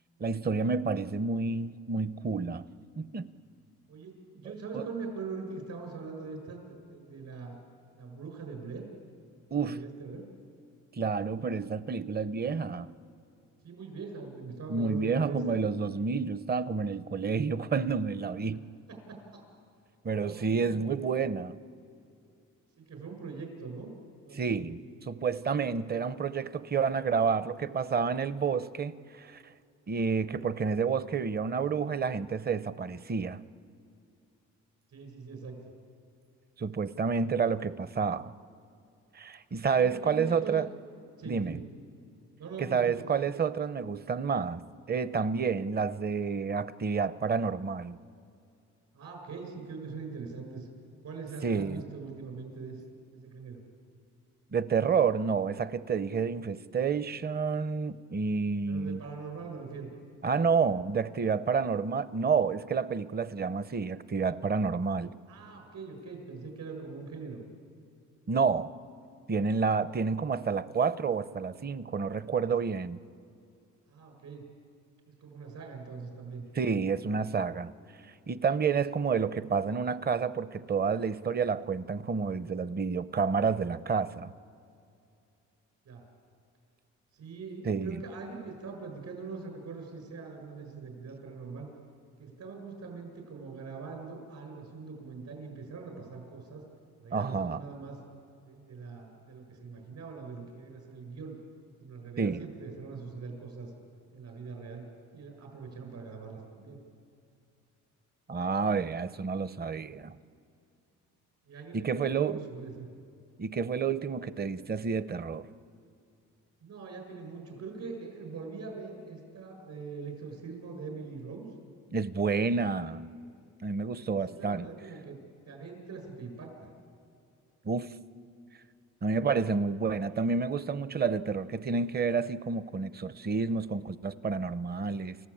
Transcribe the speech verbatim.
La historia me parece muy, muy cool. ¿Ah? Oye, yo, ¿sabes cuál me acuerdo ahorita que estábamos hablando de esta, de, de- de la, la bruja de Blair? ¿Sí la Uf, llegaste a ver? claro, pero esta película es vieja, Sí, muy vieja, me estaba muy acordando yo vieja, de como de esa. los dos mil. Yo estaba como en el colegio cuando me la vi, pero sí es muy buena. Sí, que fue un proyecto, ¿no? Todo. Sí, supuestamente era un proyecto que iban a grabar lo que pasaba en el bosque y que porque en ese bosque vivía una bruja y la gente se desaparecía. Sí, sí, sí, exacto. Supuestamente era lo que pasaba. ¿Y sabes ¿Sabes qué me cuáles otras? gustó? Sí, dime. Dime. No, no, Que tú sabes dime. cuáles otras me gustan más. Eh, también las de actividad paranormal. Ah, ok, sí, creo que son interesantes. ¿Cuáles has, has Sí, visto últimamente de, es- de ese género? de terror, no, esa que te dije de Infestation Pero de y... paranormal me refiero. Ah, no, de actividad paranormal. No, es que la película se llama así, actividad paranormal. Ah, ok, ok, pensé que era como un género. No, tienen la, tienen como hasta la cuatro o hasta la cinco, no recuerdo bien. Ah, ok. Es como una saga entonces también. Sí, es una saga. Y también es como de lo que pasa en una casa porque toda la historia la cuentan como desde las videocámaras de la casa. Ya. Sí, creo que Sí. alguien me estaba platicando, no se recuerdo si sea alguna de esas de actividad paranormal, que estaban justamente como grabando algo, así un documental y empezaron a pasar cosas reales, no Ajá. nada más de, de la, de lo que se imaginaban o de lo que querían hacer el guión, sino en realidad sí Sí. empezaron a suceder cosas en la vida real y la- aprovecharon para grabarlas también. Ah, vea, eso no lo sabía. Y alguien ¿Y me qué fue comentó lo, sobre esa. y qué fue lo último que te viste así de terror? No, ya tiene mucho. Creo que eh, volví a ver esta del exorcismo de Emily Rose. Es buena. A mí me gustó Es una verdad bastante. como que te adentras y te impacta. Uf, a mí me parece muy buena. También me gustan mucho las de terror que tienen que ver así como con exorcismos, con cosas paranormales.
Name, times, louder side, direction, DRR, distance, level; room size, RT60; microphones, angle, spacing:
voice 1, 0.2-2.7 3.0-3.3 4.5-4.9 9.5-9.8 10.9-12.9 14.7-18.6 20.0-21.6 24.3-24.8 25.1-29.4 29.9-33.4 36.6-38.3 39.1-40.6 41.2-41.6 42.6-44.6 44.9-48.0 51.4-51.8 54.5-59.0 60.2-65.1 68.3-68.7 69.3-73.0 76.5-77.7 78.3-84.3 87.6-88.0 97.1-97.6 102.2-102.4 108.3-110.2 111.7-112.4 113.4-115.4 121.9-123.1 123.6-124.7 127.6-127.9 129.0-135.2, right 5 dB, 30° right, 15 dB, 0.8 m, -29 dB
voice 2, 3.9-7.6 7.9-8.8 9.6-10.2 13.6-15.6 20.2-21.0 22.7-23.9 24.2-24.6 34.9-35.7 39.7-40.6 41.2-41.6 42.4-43.1 48.9-50.7 51.0-52.8 53.1-53.6 58.7-59.9 65.3-67.4 73.9-74.4 75.2-76.4 85.8-86.0 87.1-91.7 92.2-96.6 97.0-98.0 98.5-101.3 101.8-103.7 104.1-104.8 105.1-106.8 111.5-112.9 116.6-121.5 124.3-125.2 125.5-126.7, right 4 dB, 70° right, 3 dB, 7.3 m, -42 dB
30.0 x 15.0 x 8.8 m, 2.6 s
cardioid pair, 90°, 30 cm